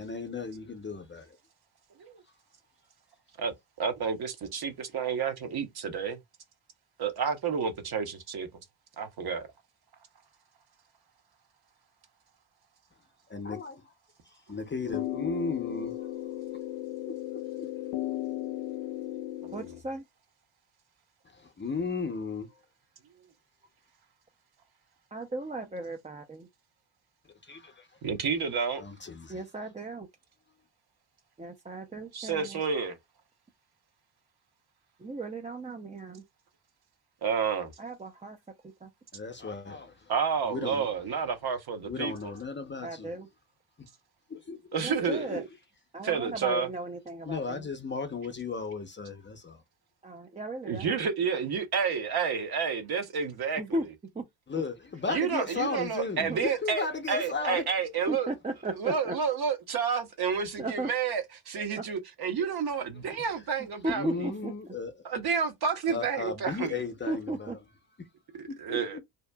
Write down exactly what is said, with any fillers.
And ain't nothing you can do about it. I, I think this is the cheapest thing I can eat today. Uh, I could have went to Church's Chicken. I forgot. And Nik- Nikita, mm, What'd you say? mm, I do love everybody. Nikita don't. I'm teasing. Yes, I do. Yes, I do. Since Shannon. when? You really don't know me, huh? Uh, I have a heart for people. That's right. oh, We don't, Lord, not a heart for the we don't know people. nothing I about you. do. That's good. I don't Tell want it, nobody to child. know anything about No, I me. just marking what you always say. That's all. Uh, yeah, I really You, don't. yeah, you, hey, hey, hey, that's exactly. Look, about You to don't, get you don't salty know. too. And then, hey, About to get hey, hey, salty. hey, and look, look, look, look, Charles. And when she get mad, she hit you, and you don't know a damn thing about me, Mhm. a damn fucking Uh, thing uh, about be me. anything about. Yeah.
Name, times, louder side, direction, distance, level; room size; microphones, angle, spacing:
voice 1, 0.0-1.4 13.3-13.9 14.5-16.1 17.6-17.7 21.2-22.6 27.4-28.0 28.8-29.4 39.1-40.1 40.4-40.9 41.8-43.1 44.3-45.4 47.2-49.6 54.5-57.7 62.7-62.8 63.1-63.4 63.9-65.0 65.9-67.6 68.0-68.1 68.7-69.0, left 4 dB, 25° left, 0.7 m, -35 dB
voice 2, 3.4-6.2 7.0-8.5 9.0-9.5 28.0-28.8 32.1-33.0 37.2-37.7 40.1-42.1 44.7-45.4 46.0-46.7 50.6-53.6 55.1-58.3 58.8-64.0 65.0-66.8 68.4-69.0, right 6 dB, 50° right, 0.9 m, -30 dB
sound 1, 14.8-19.8, left 14 dB, 60° left, 0.6 m, -35 dB
voice 3, 19.5-20.0 25.1-26.5 29.3-30.1 31.4-32.6 35.0-36.2 37.8-38.4 38.6-38.9 42.8-43.3 44.8-45.4 45.9-47.7 50.0-51.0 53.6-53.8 54.1-54.2 54.5-54.6 56.2-56.5 58.1-59.2 60.6-60.9 61.8-61.9 63.8-64.5 67.1-67.6, right 2 dB, 15° right, 0.5 m, -36 dB
2.8 x 2.3 x 2.2 m
supercardioid pair, 60°, 49 cm